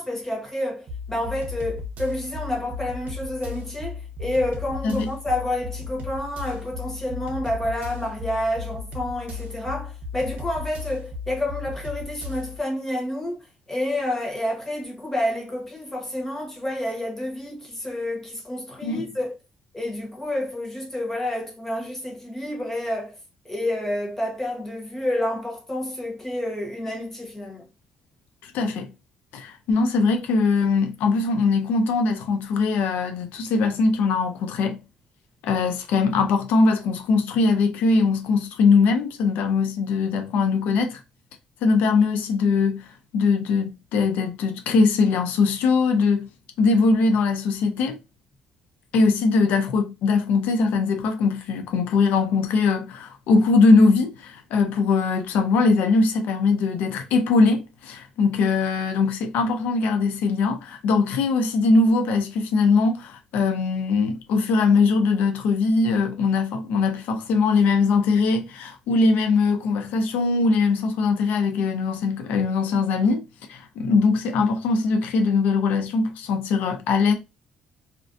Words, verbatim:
parce qu'après, euh, bah, en fait, euh, comme je disais, on n'apporte pas la même chose aux amitiés. Et euh, quand on mmh. commence à avoir les petits copains, euh, potentiellement, bah voilà, mariage, enfants, et cetera. Bah, du coup, en fait, il euh, y a quand même la priorité sur notre famille à nous. Et, euh, et après, du coup, bah, les copines, forcément, tu vois, il y a, y a deux vies qui se, qui se construisent. Mmh. Et du coup, il faut juste euh, voilà, trouver un juste équilibre et, euh, et euh, pas perdre de vue l'importance qu'est euh, une amitié finalement. Tout à fait. Non, c'est vrai que en plus on on est content d'être entouré euh, de toutes ces personnes qu'on a rencontrées. Euh, c'est quand même important parce qu'on se construit avec eux et on se construit nous-mêmes. Ça nous permet aussi de- d'apprendre à nous connaître. Ça nous permet aussi de, de, de, de, de- de créer ces liens sociaux, de, d'évoluer dans la société et aussi de, d'affro- d'affronter certaines épreuves qu'on pu- qu'on pourrait rencontrer euh, au cours de nos vies. Euh, pour euh, tout simplement les amis aussi, ça permet de- d'être épaulé. Donc, euh, donc c'est important de garder ces liens, d'en créer aussi des nouveaux parce que finalement, euh, au fur et à mesure de notre vie, euh, on a, for- on n'a plus forcément les mêmes intérêts ou les mêmes euh, conversations ou les mêmes centres d'intérêt avec, euh, nos anciennes, co- avec nos anciens amis. Donc c'est important aussi de créer de nouvelles relations pour se sentir euh, à l'aise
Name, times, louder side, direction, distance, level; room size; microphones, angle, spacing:
voice 1, 0.0-13.4 13.7-19.3 19.7-23.1 23.4-27.7, left 1 dB, 15° left, 0.9 m, -29 dB
sound 1, 0.9-12.6, left 4 dB, 65° right, 0.6 m, -35 dB
voice 2, 28.4-28.9 29.3-34.8 35.4-41.0 41.6-46.3 46.6-48.0 48.9-73.2 73.5-77.1, left 4 dB, 90° left, 0.4 m, -21 dB
2.5 x 2.1 x 2.4 m
cardioid pair, 130°, 3 cm